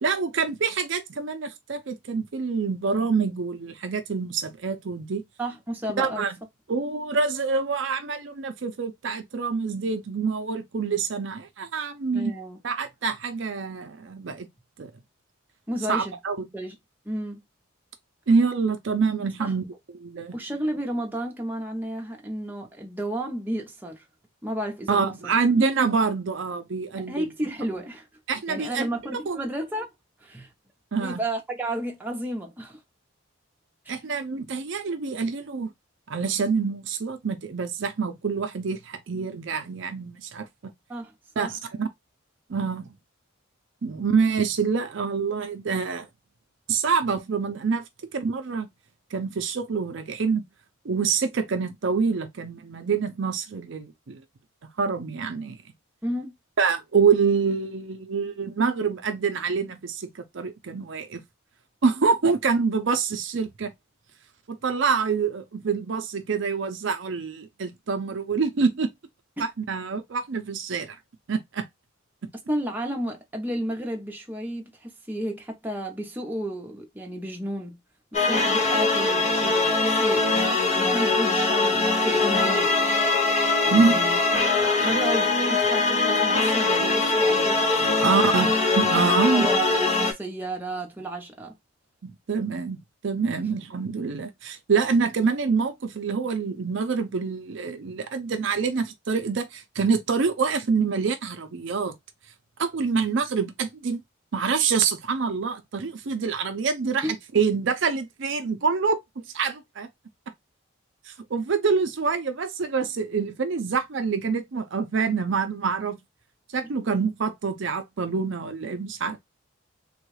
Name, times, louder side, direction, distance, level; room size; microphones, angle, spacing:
voice 1, 0.0-5.2 6.0-6.4 6.7-12.3 12.6-14.5 14.8-14.9 15.9-16.5 18.3-19.6 19.9-20.3 24.9-27.3 28.3-28.9 29.3-29.4 30.9-31.2 33.9-35.7 36.1-40.5 41.4-41.9 42.5-42.9 43.8-46.1 46.7-47.8 48.1-48.7 49.1-50.4 50.8-54.2 54.8-55.6 56.6-61.2 61.8-63.7 64.5-68.9 69.4-71.0 71.3-71.7 83.7-84.0 84.8-84.9 87.8-88.5 88.8-89.4 92.0-101.9 102.6-104.0 104.3-109.0 109.3-109.9 111.1-116.0 116.5-119.2, right 5 dB, 60° right, 0.5 m, -26 dB
voice 2, 5.4-6.3 12.1-12.6 15.7-16.1 16.5-16.8 17.0-17.4 19.4-19.5 20.3-24.1 24.4-25.3 26.9-28.1 28.5-29.9 30.2-30.5 31.0-32.8 33.9-34.0 40.9-41.5 56.0-56.3 69.4-69.5 72.5-77.8 78.1-82.7 83.0-83.3 83.6-84.2 84.6-88.5 89.3-91.5 107.0-107.1, right 1 dB, 10° right, 0.7 m, -32 dB
sound 1, 78.1-90.1, left 3 dB, 30° left, 0.7 m, -22 dB
3.4 x 2.3 x 3.1 m
head